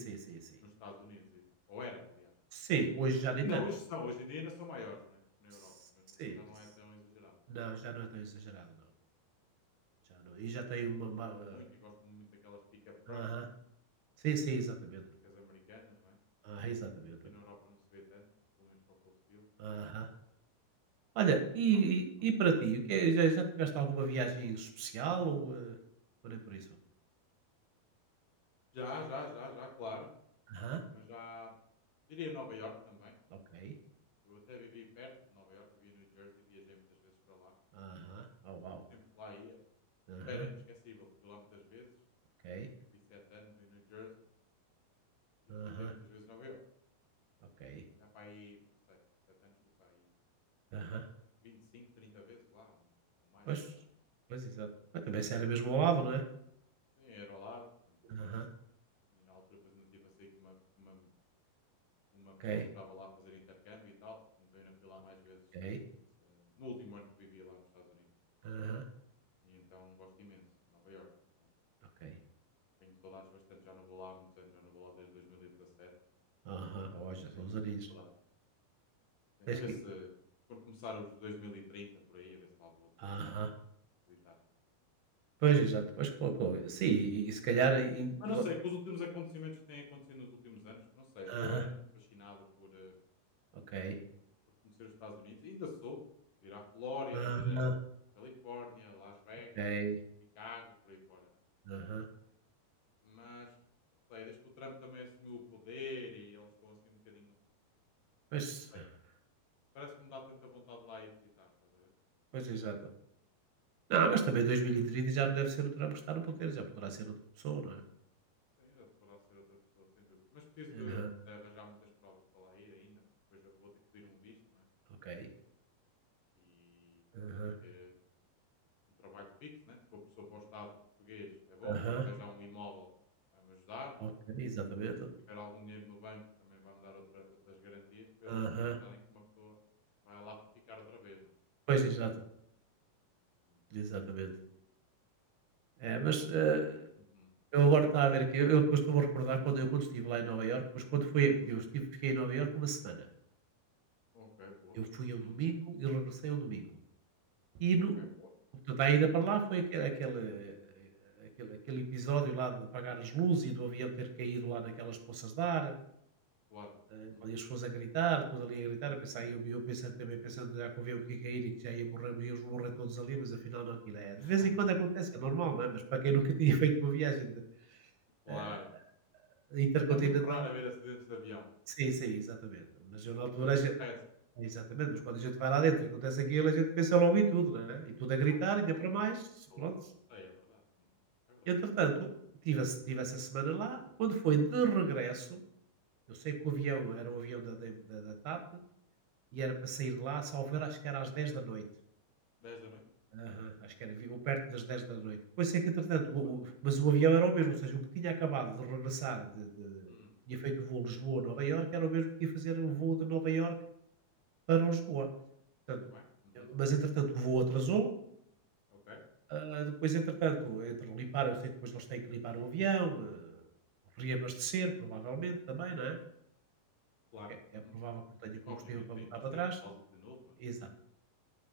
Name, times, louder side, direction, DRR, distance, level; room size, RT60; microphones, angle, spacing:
voice 1, 0.0-0.6 2.5-3.6 6.2-6.4 7.5-8.7 10.1-11.6 13.1-13.5 14.2-15.0 16.4-17.2 19.6-20.1 21.2-25.8 26.2-26.6 30.5-30.8 33.3-33.7 37.7-38.8 40.1-40.5 42.4-42.7 45.5-45.9 47.6-47.8 50.7-51.0 53.5-53.7 54.3-54.7 55.1-56.2 58.1-58.5 62.4-62.7 65.5-65.8 68.4-68.8 72.0-72.2 76.5-77.9 79.5-79.6 83.0-83.5 85.4-88.4 91.3-91.6 93.7-94.0 97.1-97.7 99.6-100.0 101.7-102.1 108.3-108.8 112.3-112.8 113.9-117.2 117.4-117.8 120.7-121.1 125.0-125.3 127.1-127.6 131.6-132.1 134.0-135.1 138.3-138.8 141.7-142.1 143.7-144.3 145.8-146.9 147.5-153.1 154.8-156.7 157.6-158.1 158.7-160.9 161.2-165.7 166.9-177.4 178.3-178.5 179.5-180.5 181.8-183.8 184.4-189.7 191.5-192.1 192.5-195.4 196.1-198.6 199.3-201.6 203.1-210.0 210.3-213.6 214.5-215.1 215.7-215.8 216.3-217.9 219.3-223.4 224.0-226.0 227.7-228.4 228.7-229.6 230.4-230.7, right 6 dB, 80° right, 6 dB, 3.5 m, -33 dB
voice 2, 0.6-1.4 1.7-2.3 3.4-7.4 11.0-11.1 11.4-12.6 12.9-13.5 15.2-16.2 17.2-18.3 18.6-18.8 19.0-19.4 28.7-30.1 30.8-31.5 32.1-33.1 34.3-37.5 38.9-39.6 40.3-41.9 43.1-44.2 45.6-46.6 47.9-48.6 48.9-49.0 49.4-49.5 49.8-50.1 51.4-52.9 53.2-53.8 57.0-58.0 59.1-61.1 62.1-65.4 66.2-68.0 69.4-70.4 70.7-71.1 72.8-75.9 77.3-77.6 77.9-78.1 79.4-80.1 80.5-82.9 84.1-84.3 88.2-92.9 94.8-96.0 96.4-97.8 98.2-99.6 100.4-101.3 103.0-103.5 104.1-107.4 108.7-108.8 109.7-111.9 118.6-123.0 123.3-124.6 126.4-127.0 127.6-127.9 129.0-130.7 131.0-132.9 133.3-134.1 135.3-139.6 140.0-140.4 140.7-141.2 143.5-144.0 147.1-147.3 151.4-151.5 154.1-154.8 155.1-155.3 157.9-158.3 159.1-159.2 166.5-166.7 167.1-167.2 174.2-174.5 178.3-178.7 179.9-181.4 183.4-183.9 188.3-188.4 188.7-189.1 189.5-189.7 190.1-190.6 191.3-191.5 202.4-202.8 209.0-209.1 209.9-210.1 215.7-216.5 218.7-219.0 227.1-227.7 228.4-230.4, left 4 dB, 60° left, 1 dB, 3.4 m, -48 dB
11.0 x 8.3 x 5.4 m, 0.71 s
omnidirectional pair, 4.5 m